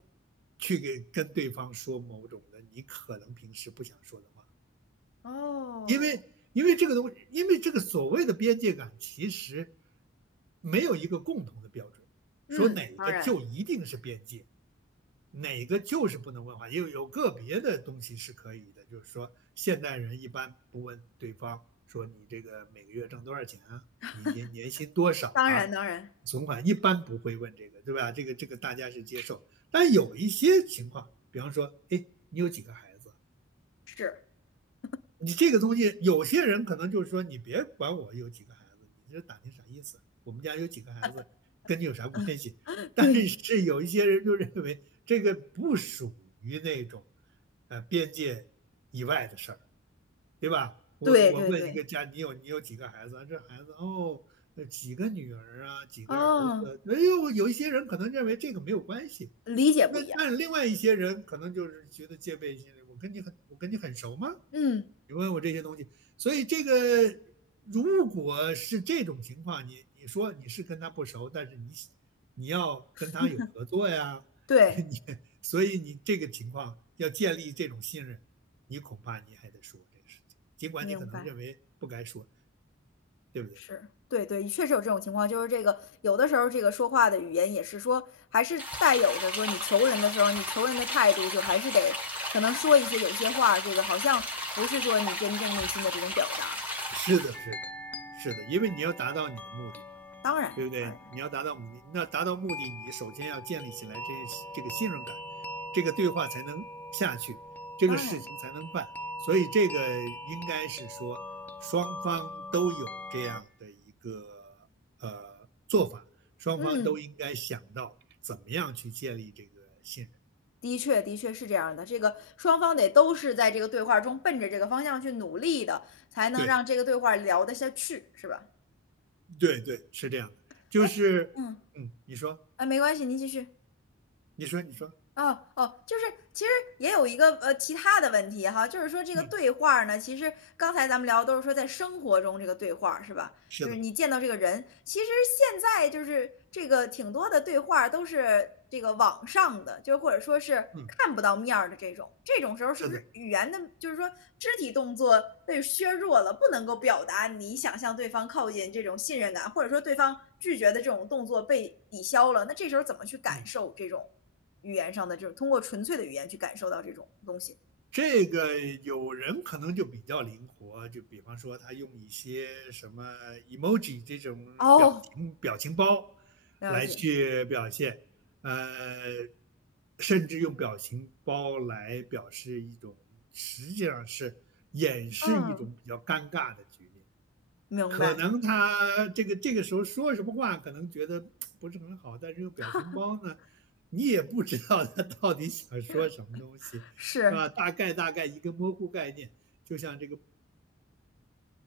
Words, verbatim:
去给跟对方说某种的你可能平时不想说的话。哦。因为因为这个东西，因为这个所谓的边界感，其实没有一个共同的标准，说哪个就一定是边界，嗯、哪个就是不能问话。有有个别的东西是可以的，就是说现代人一般不问对方说你这个每个月挣多少钱啊，你年年薪多少、啊？当然当然，存款一般不会问这个，对吧？这个这个大家是接受，但有一些情况，比方说，哎，你有几个孩子？是。你这个东西，有些人可能就是说，你别管我有几个孩子，你这打听啥意思？我们家有几个孩子，跟你有啥关系？但是有一些人就认为这个不属于那种，呃，边界以外的事儿，对吧？我对我问一个家，你有你有几个孩子？这孩子哦，几个女儿啊，几个儿子？哎呦，有一些人可能认为这个没有关系，理解不一样。但另外一些人可能就是觉得戒备心理，我跟你很我跟你很熟吗？嗯，你问我这些东西，所以这个如果是这种情况，你你说你是跟他不熟，但是你你要跟他有合作呀，对，你所以你这个情况要建立这种信任，你恐怕你还得说这个事情，尽管你可能认为不该说。对不对？是，对对，确实有这种情况，就是这个有的时候这个说话的语言也是说，还是带有着说你求人的时候，你求人的态度就还是得可能说一些有些话，这个好像不是说你真正内心的这种表达。是的，是的，是的，因为你要达到你的目的，当然，对不对？你要达到目的，那达到目的，你首先要建立起来这这个信任感，这个对话才能下去，这个事情才能办。所以这个应该是说。双方都有这样的一个呃做法，双方都应该想到怎么样去建立这个信任。的确，的确是这样的。这个双方得都是在这个对话中奔着这个方向去努力的，才能让这个对话聊得下去，是吧？对对，是这样的。就是，嗯嗯，你说。哎，没关系，您继续。你说，你说。哦哦，就是其实也有一个呃其他的问题哈，就是说这个对话呢，嗯、其实刚才咱们聊的都是说在生活中这个对话是吧？是就是你见到这个人，其实现在就是这个挺多的对话都是这个网上的，就或者说是看不到面的这种，嗯、这种时候是不是语言的，就是说肢体动作被削弱了，不能够表达你想向对方靠近这种信任感，或者说对方拒绝的这种动作被抵消了，那这时候怎么去感受这种？语言上的这种通过纯粹的语言去感受到这种东西，这个有人可能就比较灵活，就比方说他用一些什么 emoji 这种表情、哦、表情包来去表现，呃，甚至用表情包来表示一种实际上是掩饰一种比较尴尬的局面。明白。可能他这个这个时候说什么话，可能觉得不是很好，但是用表情包呢。你也不知道他到底想说什么东西，是吧？大概大概一个模糊概念，就像这个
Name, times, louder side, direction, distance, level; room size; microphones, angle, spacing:
voice 1, 0.6-4.2 5.9-6.2 6.5-9.7 10.6-11.9 12.5-14.4 15.3-19.3 19.6-21.6 21.9-23.8 24.1-25.6 26.3-29.4 29.7-31.1 31.3-32.0 32.3-33.0 35.2-38.3 39.1-39.8 40.3-41.2 41.7-42.5 43.0-44.8 45.1-46.1 46.4-47.0 47.7-48.4 48.9-49.6 50.4-50.7 51.0-54.2 54.6-59.3 59.9-63.3 63.6-64.4 65.1-65.9 66.2-67.2 67.7-71.8 72.4-74.2 75.4-76.7 77.0-78.2 78.7-79.2 80.6-81.5 81.8-82.2 83.3-83.6 96.9-97.6 98.2-99.7 100.6-105.2 105.7-106.7 106.9-107.4 107.8-108.9 109.2-111.2 111.6-113.8 114.0-114.5 115.0-115.4 115.7-116.0 116.4-117.9 118.3-120.1 126.4-126.5 129.3-130.3 130.7-131.3 131.8-132.4 134.4-134.9 139.1-139.3 143.5-143.8 150.7-150.8 152.8-153.0 163.3-163.4 167.9-174.9 175.2-176.0 176.7-178.0 178.4-179.3 180.0-182.9 183.4-184.3 184.7-186.5 187.9-191.3 191.6-193.4 193.9-196.8 197.3-199.3 199.7-200.2, right 5 dB, 60° right, 0.4 m, -31 dB
voice 2, 5.2-5.9 12.5-12.7 13.0-13.3 24.0-24.4 25.3-26.1 34.0-34.2 34.8-34.9 41.0-41.1 42.1-42.3 42.7-43.2 51.1-51.8 56.1-56.7 59.5-60.2 64.5-64.8 73.2-73.5 74.5-74.8 80.8-81.3 83.7-83.8 84.1-88.1 88.3-92.0 92.3-94.3 94.6-96.6 100.2-101.0 107.9-108.1 116.6-117.0 120.6-125.8 126.1-128.4 130.8-130.9 131.4-131.5 132.6-133.5 135.2-143.3 143.6-146.3 146.5-150.7 151.0-154.1 154.4-164.1 164.6-167.5 174.6-175.0 176.6-177.0 185.2-185.6 187.7-188.2 192.6-192.9 195.9-196.1 196.6-197.4, left 7 dB, 75° left, 0.4 m, -27 dB
sound 1, 88.6-97.4, equal, 10° right, 1.5 m, -34 dB
sound 2, 97.3-113.4, left 1 dB, 10° left, 0.5 m, -42 dB
28.5 x 9.7 x 3.6 m
head